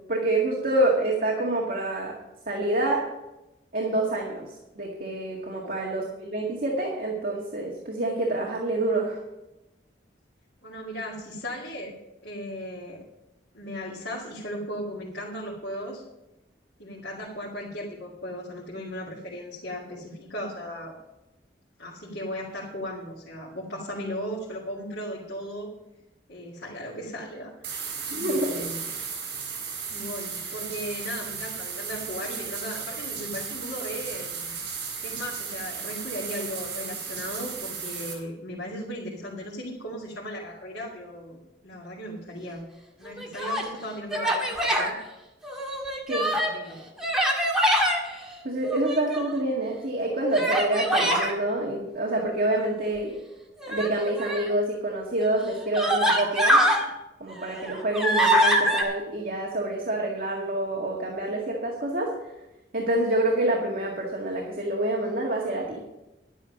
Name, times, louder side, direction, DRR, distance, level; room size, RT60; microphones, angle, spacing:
voice 1, 0.1-2.1 2.5-3.1 3.7-4.5 4.8-9.2 28.1-28.6 46.1-46.3 48.4-53.2 53.7-56.6 57.2-62.1 62.7-65.8, right 1 dB, 55° right, -2 dB, 1.9 m, -27 dB
voice 2, 10.6-13.0 13.5-16.0 16.8-21.0 21.8-25.7 26.3-27.5 28.1-28.8 29.9-34.6 35.0-42.6 43.0-45.0 46.5-46.9, equal, 80° left, -4 dB, 2.1 m, -36 dB
sound 1, 27.6-38.1, right 6 dB, 75° right, 4.2 m, -35 dB
Human voice, 43.1-43.7 44.1-44.9 45.4-46.6 47.0-48.0 48.6-49.4 50.3-51.3 53.6-54.5 55.2-55.3 55.7-56.8 57.3-58.8, equal, 5° right, 1.9 m, -24 dB
11.5 x 9.8 x 5.4 m, 0.95 s
head